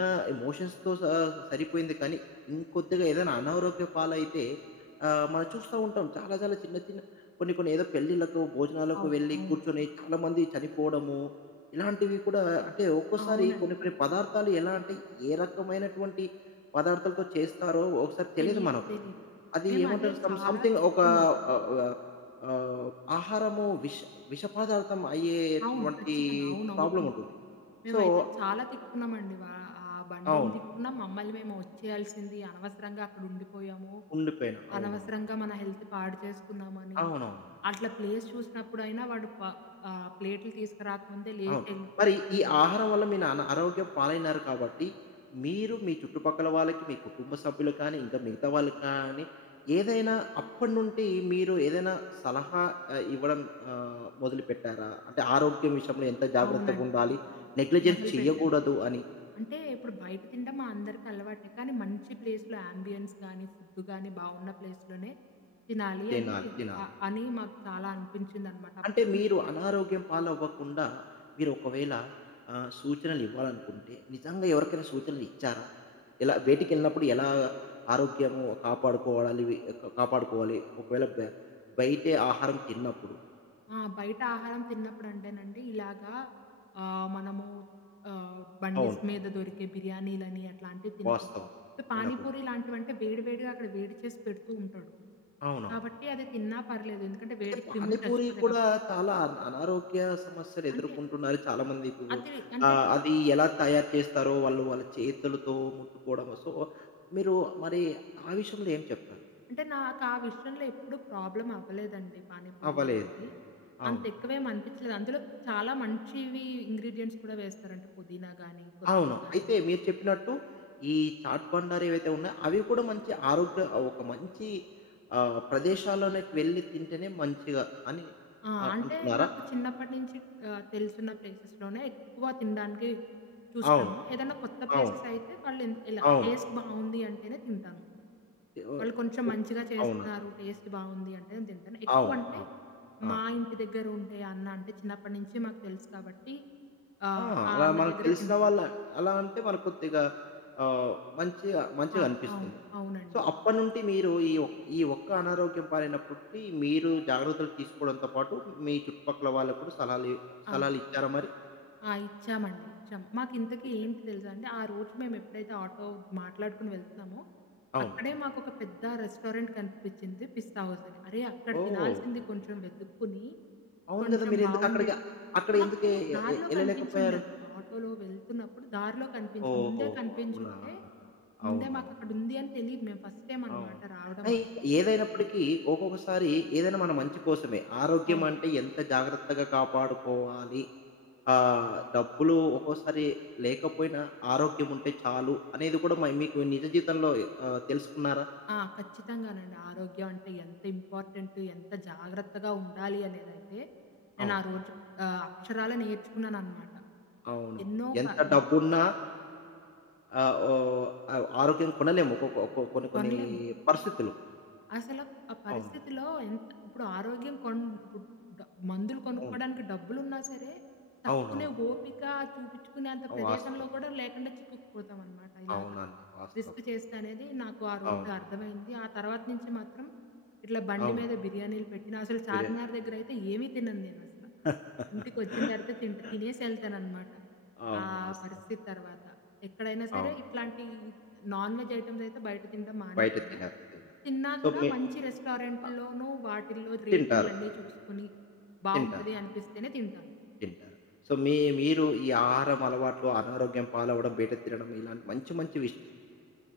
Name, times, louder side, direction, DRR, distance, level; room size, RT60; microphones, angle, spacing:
voice 1, 0.0-2.2 2.5-4.6 5.0-7.0 7.4-11.3 11.7-16.3 16.7-18.8 19.5-22.0 22.4-27.1 27.9-28.3 30.3-30.6 34.1-35.0 36.9-37.5 41.5-41.6 42.0-44.9 45.3-49.3 49.7-57.2 57.6-59.0 66.1-66.8 68.8-71.0 71.4-72.1 72.5-75.7 76.2-77.6 77.9-81.3 81.8-83.2 88.8-89.0 91.0-91.5 92.0-92.1 95.4-95.8 97.5-102.2 102.6-109.2 112.6-113.1 113.8-114.0 118.8-120.4 120.8-124.6 125.1-128.1 128.6-129.3 133.6-133.9 134.7-134.9 136.0-136.3 138.6-138.9 139.8-140.1 141.9-142.4 143.0-143.2 147.2-150.1 150.6-152.6 153.1-156.0 156.3-161.3 167.7-167.9 171.5-172.0 173.9-175.0 175.3-177.2 179.4-179.9 180.4-180.6 181.4-181.8 183.5-183.7 184.2-190.7 191.3-198.3 204.2-204.3 207.2-207.7 207.9-209.0 210.1-214.1 215.5-215.7 219.2-219.3 221.1-221.5 223.1-223.4 225.5-226.3 227.8-228.1 230.8-231.0 232.3-232.5 234.4-234.6 235.3-235.5 236.0-236.1 237.6-238.1 239.9-240.1 243.0-243.8 244.4-244.7 246.9-247.3 248.7-248.9 250.4-250.7 251.1-255.7, left 4 dB, 35° left, 9 dB, 0.5 m, -29 dB
voice 2, 8.9-9.6 13.2-13.7 18.4-19.1 19.7-20.7 21.0-21.3 25.6-27.1 27.8-28.1 28.4-34.0 34.7-37.1 37.6-39.6 39.8-42.6 56.4-56.9 57.8-58.5 59.4-63.5 63.8-65.2 65.7-68.8 83.7-86.3 86.7-87.6 88.0-91.1 91.8-94.9 95.7-98.5 100.7-101.0 102.1-102.9 109.5-113.3 113.8-118.7 119.2-119.3 128.4-133.0 133.5-137.8 138.8-142.4 143.0-146.4 147.0-148.3 151.9-153.2 160.5-160.7 161.8-167.2 168.0-169.7 170.0-172.7 173.0-173.4 174.0-174.9 175.5-180.8 181.4-184.4 188.1-188.3 198.5-203.7 204.2-204.6 205.0-206.7 207.6-208.4 212.9-213.4 214.7-216.4 216.7-218.0 218.6-220.6 221.3-222.5 222.7-225.7 226.3-229.9 230.4-234.1 234.9-237.1 237.7-239.1 239.6-240.9 241.2-243.4 244.0-248.1 248.6-250.1, left 3 dB, 50° left, 9 dB, 1.0 m, -36 dB
27.5 x 16.0 x 7.4 m, 2.7 s
head